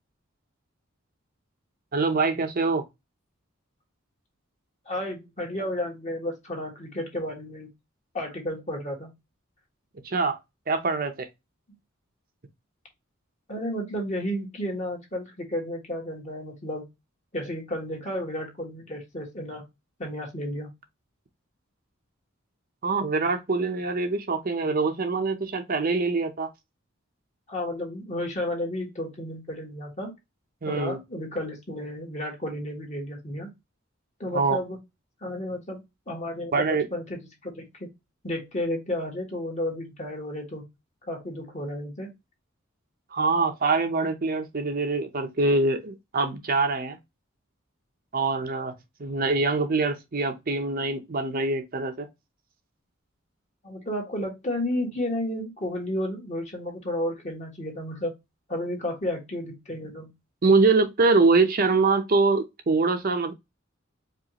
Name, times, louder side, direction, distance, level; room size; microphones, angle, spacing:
voice 1, 1.9-2.9 10.0-10.4 10.7-11.3 22.8-26.5 30.6-31.0 34.3-34.6 36.5-36.9 43.1-47.0 48.1-48.7 49.0-52.1 60.4-63.3, right 3 dB, 45° right, 0.6 m, -24 dB
voice 2, 4.8-7.7 8.1-9.1 13.5-16.8 17.3-19.6 20.0-20.7 27.5-30.1 30.6-33.5 34.2-34.8 35.2-35.8 36.1-37.9 38.2-40.6 41.1-42.1 53.6-58.1 58.5-60.1, left 1 dB, 35° left, 1.6 m, -32 dB
4.8 x 2.5 x 2.9 m
head